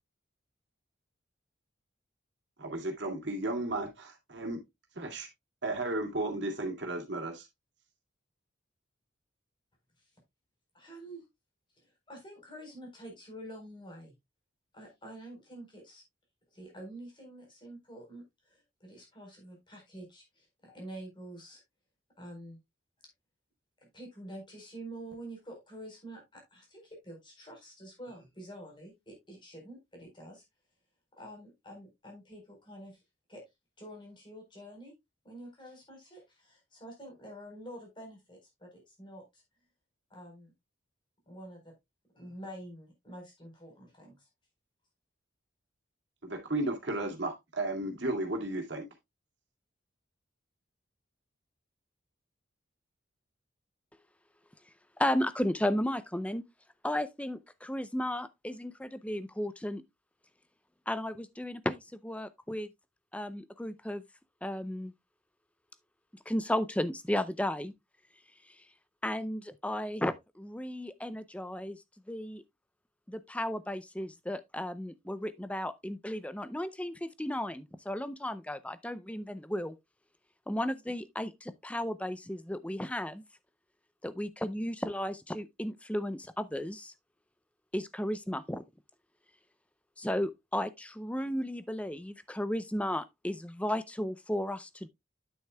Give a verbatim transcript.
I was a grumpy young man. Um, Trish, uh, how important do you think charisma is? Um, I think charisma takes you a long way. I, I don't think it's the only thing that's important, but it's part of a package that enables um, people notice you more when you've got charisma. I, I think it builds trust as well, bizarrely. It, it shouldn't, but it does. Um, and, and people kind of get drawn into your journey when you're charismatic. So I think there are a lot of benefits, but it's not um, one of the main, most important things. The Queen of Charisma. Um, Julie, what do you think? Um, I couldn't turn my mic on then. I think charisma is incredibly important. And I was doing a piece of work with um, a group of um, consultants the other day. And I re-energised the the power bases that um, were written about in, believe it or not, nineteen fifty-nine. So a long time ago, but I don't reinvent the wheel. And one of the eight power bases that we have that we can utilise to influence others is charisma. So I truly believe charisma is vital for us to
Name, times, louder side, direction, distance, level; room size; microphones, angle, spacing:
voice 1, 2.6-4.6 5.0-5.3 5.6-7.5 46.2-48.9, right 2 dB, 60° right, 2.5 m, -34 dB
voice 2, 10.7-11.2 11.8-14.1 14.7-16.0 16.5-21.6 22.2-22.6 23.8-30.4 31.1-33.0 33.3-33.4 33.8-34.9 35.2-39.4 40.1-40.5 41.3-41.7 42.1-44.3, right 1 dB, 25° left, 4.3 m, -48 dB
voice 3, 55.0-56.4 56.8-59.8 60.9-62.7 63.1-64.0 64.4-64.9 66.3-67.7 69.0-71.8 72.1-72.4 73.1-79.8 80.5-83.2 84.0-86.9 87.7-88.6 90.0-94.9, left 1 dB, 5° left, 0.5 m, -34 dB
9.3 x 8.1 x 2.2 m
head